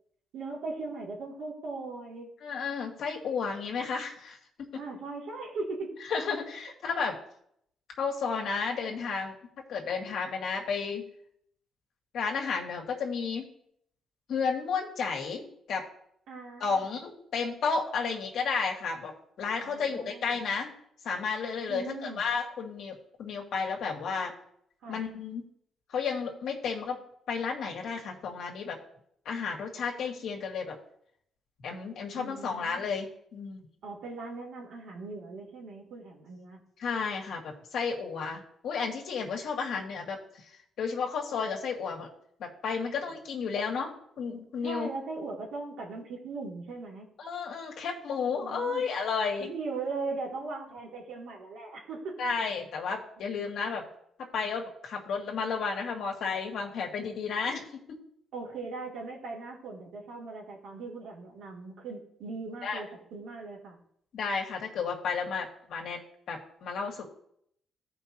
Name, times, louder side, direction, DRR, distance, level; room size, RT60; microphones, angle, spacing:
voice 1, 0.3-2.3 4.7-6.0 16.3-17.0 19.4-20.4 21.7-22.3 24.8-25.0 32.1-32.9 33.8-36.6 43.1-43.2 44.6-47.1 48.3-48.8 49.4-52.2 58.3-63.8, right 3 dB, 80° right, -3 dB, 2.7 m, -39 dB
voice 2, 2.4-4.8 6.1-7.2 8.0-9.3 9.7-11.1 12.1-13.5 14.3-15.9 16.6-19.1 19.4-20.7 21.0-24.3 24.9-25.4 25.9-27.0 27.3-28.8 29.3-30.8 31.6-33.6 36.8-40.2 40.8-42.1 42.4-44.9 47.2-49.5 52.2-53.9 54.2-58.0 62.6-62.8 64.1-66.0 66.3-67.1, left 5 dB, 70° left, 0 dB, 2.0 m, -32 dB
15.5 x 5.3 x 3.0 m, 0.70 s
cardioid pair, 90°, 0 cm